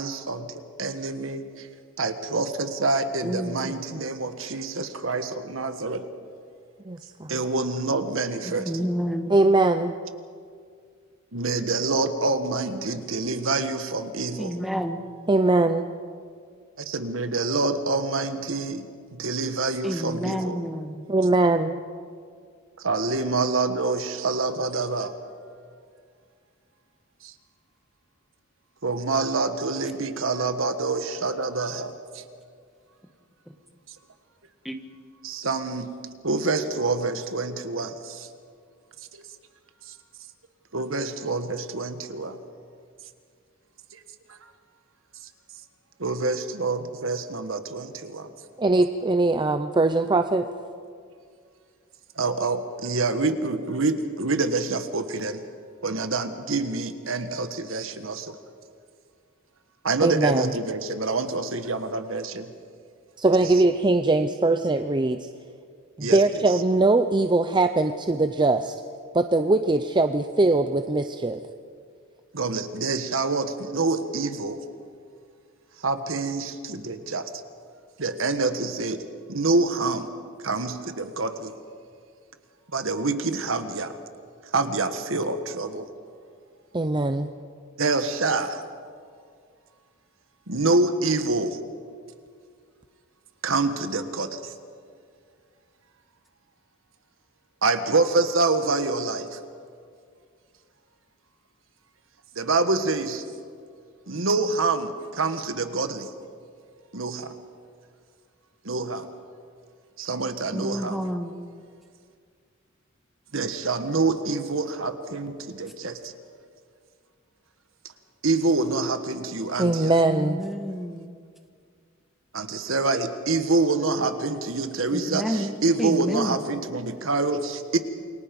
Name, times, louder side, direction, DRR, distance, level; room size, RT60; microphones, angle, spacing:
voice 1, 0.0-1.7 2.0-6.0 7.3-8.7 11.3-14.5 16.8-18.9 19.1-20.6 22.8-25.1 27.2-27.3 28.8-32.2 35.2-35.9 36.2-38.3 39.1-39.2 40.7-42.4 46.0-48.3 52.2-55.4 55.8-58.3 59.8-62.5 66.0-66.2 72.3-74.6 75.8-77.3 78.0-79.0 79.3-80.0 80.4-81.5 82.7-83.9 84.5-85.9 87.8-88.6 90.5-91.6 93.4-94.4 97.6-99.4 102.4-103.2 104.1-106.1 106.9-107.4 108.6-109.1 110.0-111.0 113.3-116.1 118.2-119.9 122.3-127.8, right 3 dB, 75° right, 9 dB, 1.5 m, -26 dB
voice 2, 3.2-3.8 8.4-9.3 14.4-15.0 19.8-21.0 34.6-34.8 110.5-111.3 120.1-121.1 124.9-126.4, equal, ahead, 4 dB, 1.5 m, -29 dB
voice 3, 6.9-7.4 9.3-9.9 15.3-15.8 21.1-21.6 48.6-50.5 60.0-60.5 63.2-65.3 66.0-68.7 69.1-71.4 86.7-87.3 119.6-120.4, right 2 dB, 25° right, 8 dB, 0.6 m, -21 dB
28.0 x 23.5 x 5.3 m, 2.1 s
head